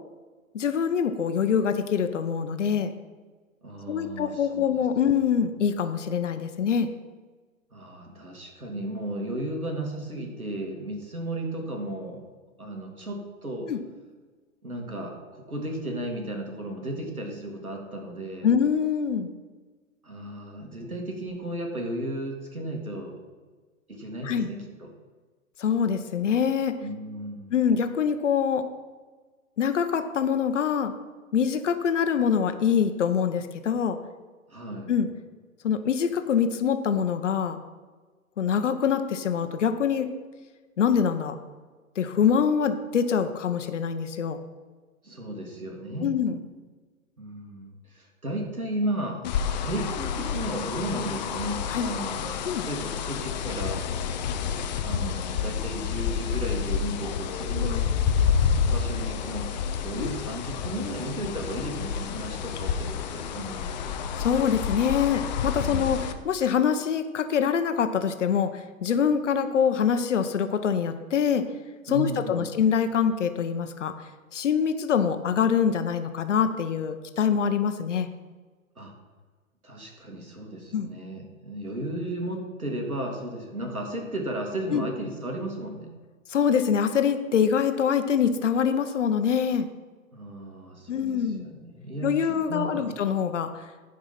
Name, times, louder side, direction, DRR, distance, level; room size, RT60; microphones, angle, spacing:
voice 1, 0.5-2.9 3.9-6.9 13.7-13.8 18.4-19.3 24.2-24.5 25.6-26.7 27.5-28.6 29.6-30.9 31.3-34.0 34.9-35.1 35.6-37.6 38.4-40.1 40.8-41.4 42.0-44.4 46.0-46.4 51.7-51.9 52.4-52.7 60.0-60.1 64.2-71.4 71.9-73.9 74.3-78.1 80.7-80.9 84.7-84.8 86.3-89.7 90.9-91.5 92.0-93.5, left 7 dB, 60° left, 9 dB, 1.1 m, -24 dB
voice 2, 3.6-4.8 7.7-12.2 12.6-13.7 14.6-18.5 20.0-23.2 23.9-24.9 26.8-27.5 34.5-34.9 45.0-46.1 47.2-49.3 49.5-53.8 54.8-58.0 58.7-64.0 65.6-66.1 71.9-72.5 78.8-78.9 79.6-85.9 90.1-92.9, right 1 dB, 85° right, 2 dB, 2.5 m, -34 dB
sound 1, 49.2-66.1, left 7 dB, 30° left, 0.7 m, -29 dB
14.0 x 5.0 x 5.9 m, 1.4 s
figure-of-eight pair, 120°, 42 cm